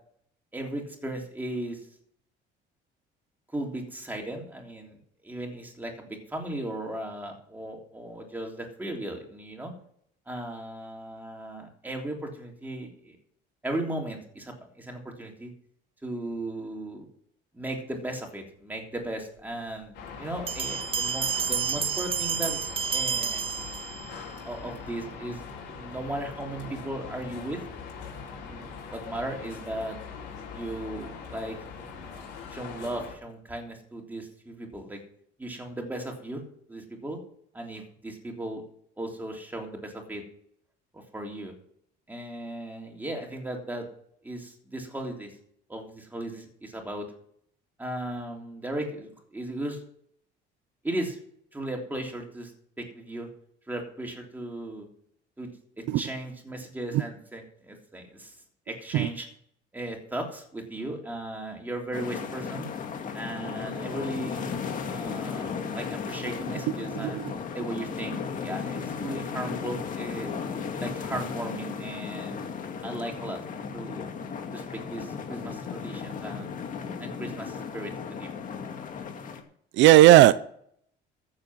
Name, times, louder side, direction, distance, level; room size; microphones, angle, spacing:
voice 1, 0.5-1.8 3.5-5.0 5.2-9.7 10.3-13.2 13.6-15.5 16.0-17.1 17.5-22.6 22.9-23.5 24.4-27.6 28.4-30.0 30.5-31.6 32.5-35.0 35.4-36.4 36.7-37.2 37.5-38.6 39.0-40.2 40.9-41.5 42.1-43.9 44.2-45.3 45.7-47.1 47.8-49.8 50.8-51.2 51.5-52.5 52.8-53.3 53.7-54.9 55.4-55.5 55.8-58.3 58.7-59.3 59.7-62.7 63.1-64.6 64.9-67.2 67.5-70.3 70.8-72.5 72.8-73.4 73.7-74.1 74.5-76.6 77.0-78.3, right 1 dB, 10° right, 3.3 m, -36 dB
sound 1, 19.9-33.2, left 5 dB, 70° left, 5.0 m, -42 dB
sound 2, 20.5-24.2, right 7 dB, 30° right, 0.5 m, -30 dB
sound 3, 61.9-79.4, left 6 dB, 45° left, 2.1 m, -35 dB
voice 2, 79.8-80.3, right 15 dB, 75° right, 0.7 m, -15 dB
14.0 x 7.6 x 6.2 m
cardioid pair, 130°, 19 cm